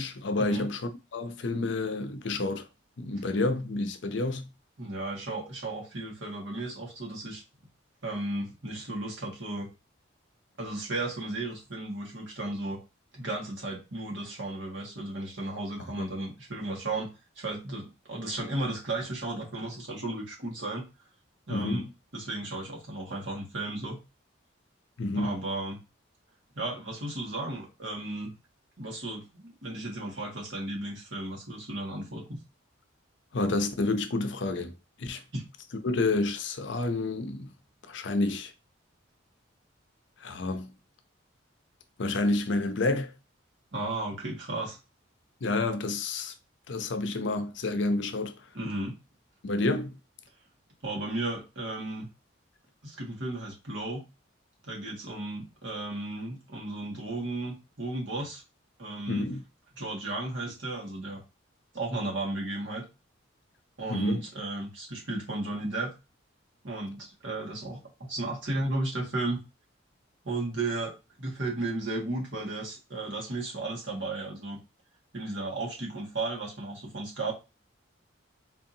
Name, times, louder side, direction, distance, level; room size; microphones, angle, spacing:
voice 1, 0.0-2.7 3.0-4.5 16.0-16.1 21.5-21.9 25.0-25.4 33.3-35.2 35.8-37.5 37.9-38.5 40.2-40.7 42.0-43.1 45.4-46.3 46.7-48.3 49.4-50.0 59.1-59.4 63.9-64.2, left 2 dB, 65° left, 0.6 m, -29 dB
voice 2, 4.8-7.4 8.0-9.7 10.6-12.8 13.1-17.1 17.4-20.8 21.5-21.8 22.1-24.0 25.1-25.8 26.5-28.3 28.8-32.4 35.3-35.4 43.7-44.8 48.5-48.9 50.8-52.1 52.8-54.0 54.6-58.4 58.8-59.2 59.7-61.2 61.7-62.8 63.8-65.9 66.6-69.4 70.2-74.6 75.1-77.3, right 2 dB, 70° right, 1.6 m, -34 dB
4.5 x 2.8 x 2.7 m
head